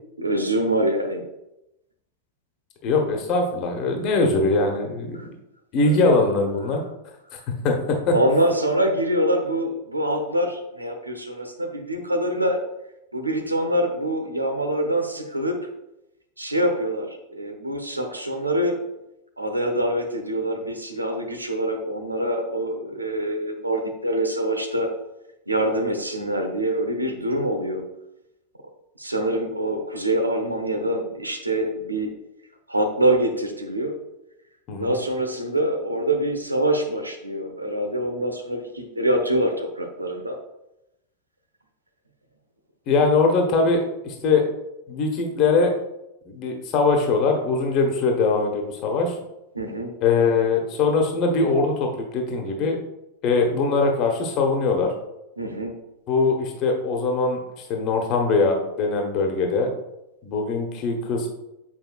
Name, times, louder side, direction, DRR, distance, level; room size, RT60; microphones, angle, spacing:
voice 1, 0.2-1.2 5.1-5.3 5.9-6.0 8.1-12.6 13.1-15.6 16.4-18.8 19.4-24.9 25.5-27.8 29.0-32.1 32.7-34.0 34.7-40.4 49.5-49.9 55.4-55.8, right 1 dB, 85° right, 4 dB, 0.8 m, -25 dB
voice 2, 2.8-5.2 5.7-6.8 7.6-7.8 8.1-8.2 34.7-34.9 42.9-43.8 44.0-44.4 44.9-45.7 46.3-49.1 50.0-52.8 53.2-54.9 56.1-59.7 60.2-61.3, left 3 dB, 40° left, 2 dB, 1.2 m, -21 dB
8.1 x 4.8 x 2.4 m, 0.89 s
figure-of-eight pair, 90°, 0 cm